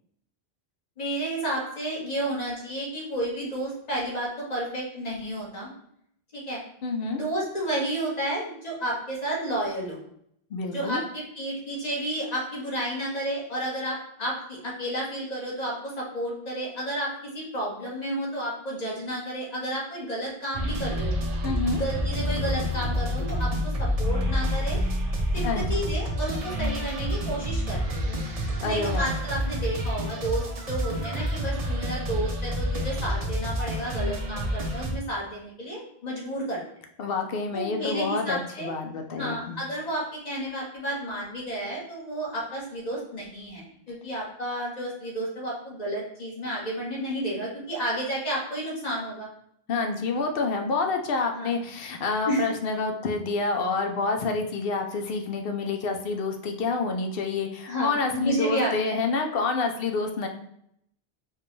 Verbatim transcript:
मेरे हिसाब से ये होना चाहिए कि कोई भी दोस्त पहली बात तो परफेक्ट नहीं होता, ठीक है? हुँ, हुँ। दोस्त वही होता है जो आपके साथ लॉयल हो, जो बिल्कुल। आपके पीठ पीछे भी आपकी बुराई ना करे और अगर आप आप फी अकेला फ़ील करो तो आपको सपोर्ट करे, अगर आप किसी प्रॉब्लम में हो तो आपको जज ना करे, अगर आप कोई गलत काम भी कर रहे हो, हुँ, हुँ। गलती से कोई गलत काम कर रहे हो तो आपको सपोर्ट ना करे, हाँ सिंपैथी जी। दे और उसको सही करने की कोशिश करे। नहीं अरे तो वाह! आजकल आपने देखा होगा दोस्त जो होते हैं ना कि बस तू मेरा दोस्त है तो तुझे साथ देना पड़ेगा, गलत काम करते हैं उसमें साथ देने के लिए मजबूर करते हैं। वाक़ई में तो ये तो मेरे बहुत हिसाब अच्छी से बात बताई हाँ, आपने। अगर वो आपके कहने पे आपकी बात मान भी गया है तो वो आपका असली दोस्त नहीं है। क्योंकि आपका जो असली दोस्त है वो आपको गलत चीज़ में आगे बढ़ने नहीं देगा क्योंकि आगे जाके आपको ही नुकसान होगा। हाँ जी, वो तो है। बहुत अच्छा आपने हाँ। अ, प्रश्न का उत्तर दिया और बहुत सारी चीज़ें आपसे सीखने को मिली कि असली दोस्ती क्या होनी चाहिए, हाँ, कौन असली मुझे भी दोस्त है, आपसे है ना? कौन असली दोस्त नहीं।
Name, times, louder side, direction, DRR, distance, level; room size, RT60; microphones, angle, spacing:
voice 1, 1.0-5.7 6.3-6.6 7.1-10.0 10.7-21.2 21.8-24.8 25.3-27.9 28.6-36.6 37.5-38.7 39.2-49.3 51.3-51.6 52.3-52.4 57.7-59.0, right 1 dB, 40° left, -4 dB, 1.3 m, -31 dB
voice 2, 6.8-7.2 10.5-11.0 21.4-21.8 25.4-25.7 28.6-29.1 37.0-39.6 49.7-60.3, left 4 dB, 65° left, 3 dB, 0.7 m, -28 dB
sound 1, 20.5-34.9, equal, 45° right, 0.6 m, -28 dB
4.4 x 2.3 x 3.1 m, 0.71 s
omnidirectional pair, 1.1 m